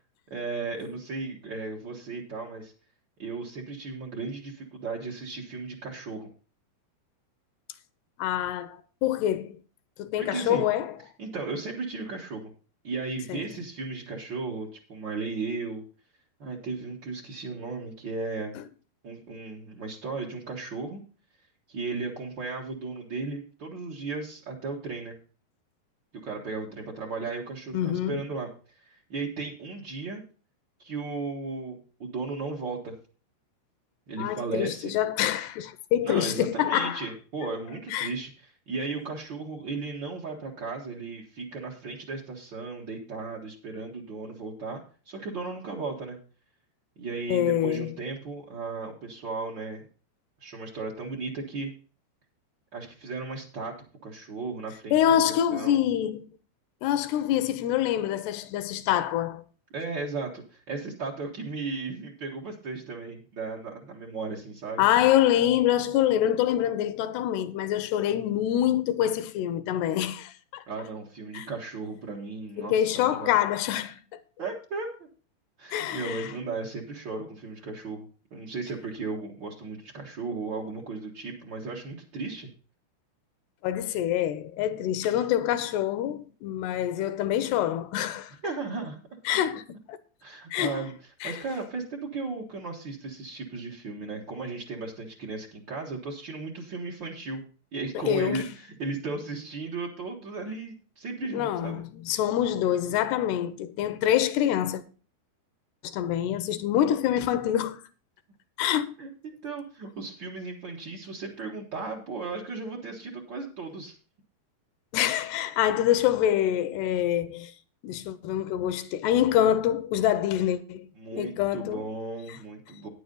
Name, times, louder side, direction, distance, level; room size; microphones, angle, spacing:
voice 1, 0.3-2.7 3.2-6.3 10.1-10.6 11.2-12.5 12.8-15.8 16.4-18.6 19.0-21.0 21.7-25.1 26.2-28.5 28.8-30.2 30.8-32.9 34.1-34.9 36.0-46.2 47.0-49.8 50.4-51.7 52.7-53.7 54.0-55.2 55.5-55.8 59.7-64.8 70.7-73.3 74.4-75.1 75.6-82.5 88.4-89.0 90.2-90.9 91.2-101.8 109.0-114.0 121.0-122.9, right 3 dB, 70° right, 1.0 m, -35 dB
voice 2, 8.2-9.6 10.0-11.0 13.3-13.4 27.7-28.2 34.2-37.1 37.9-38.1 47.3-47.9 54.9-56.3 56.8-59.4 64.8-70.6 71.3-71.5 72.6-74.2 75.7-76.3 83.6-88.3 89.3-90.0 90.5-90.8 91.2-91.4 97.9-98.5 101.3-104.8 105.8-107.8 108.6-108.9 114.9-117.5 117.8-120.9 121.1-121.8, left 11 dB, 80° left, 2.7 m, -26 dB
11.0 x 9.8 x 3.9 m
omnidirectional pair, 4.9 m